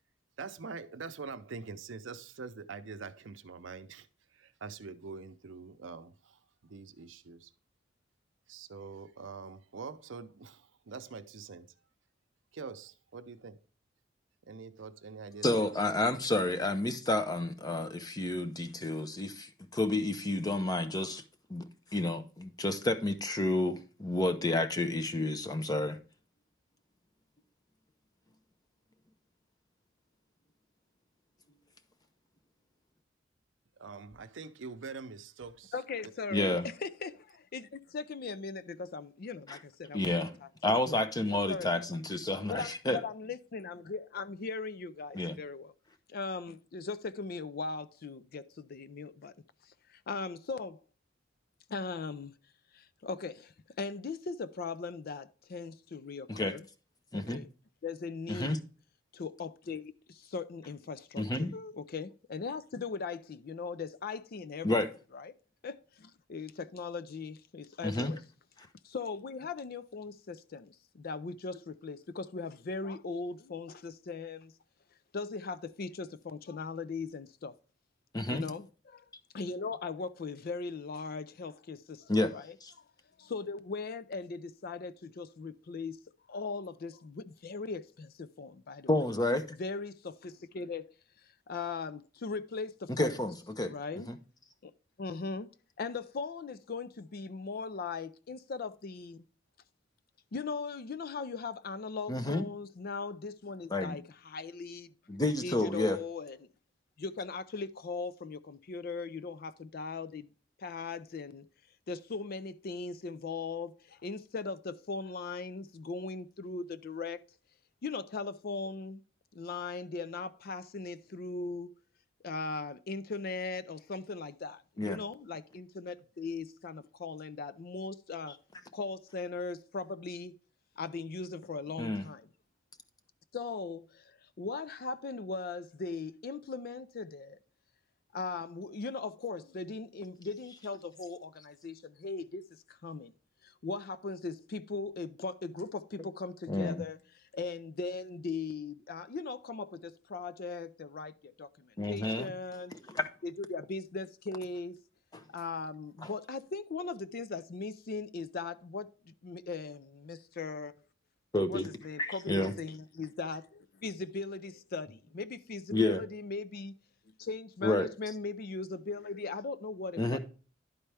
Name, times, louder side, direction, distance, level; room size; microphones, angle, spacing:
voice 1, 0.4-4.1 4.3-7.5 8.5-11.7 12.5-13.6 14.5-15.8 33.8-35.7 36.4-36.5, right 4 dB, 80° right, 0.6 m, -45 dB
voice 2, 15.4-21.2 21.5-26.0 36.3-36.7 39.5-39.6 39.9-40.4 40.6-43.0 45.1-45.3 56.3-56.5 57.1-57.4 58.3-58.6 61.2-61.5 64.6-64.9 67.8-68.1 78.1-78.5 82.1-82.3 82.6-82.7 88.9-89.5 93.0-93.7 94.1-94.2 102.1-102.5 103.7-104.0 105.1-106.0 124.8-125.0 131.8-132.1 146.5-146.9 151.8-152.3 152.9-153.1 155.1-155.2 161.3-161.7 162.0-162.5 165.7-166.0 167.6-167.9 170.0-170.2, left 2 dB, 20° left, 0.7 m, -30 dB
voice 3, 35.7-40.2 40.4-40.5 41.3-41.8 42.4-45.7 46.1-49.3 49.6-50.8 51.7-52.3 52.7-56.7 57.1-57.5 57.8-58.6 59.1-61.2 61.5-64.8 65.1-65.3 65.6-68.2 68.8-74.5 75.1-77.5 78.3-79.0 79.3-82.9 83.2-86.0 86.3-88.9 89.6-90.9 91.5-93.2 93.6-94.1 94.6-94.7 95.0-95.5 95.8-99.2 100.3-104.9 105.4-106.5 107.0-110.3 110.6-111.5 111.9-117.2 117.8-119.0 119.3-121.7 122.2-128.4 128.7-130.3 130.8-132.3 133.3-137.4 138.1-143.1 143.4-147.0 147.3-152.7 153.2-154.8 155.3-160.7 161.5-166.7 167.2-170.2, left 4 dB, 50° left, 0.4 m, -39 dB
11.0 x 4.3 x 3.4 m
head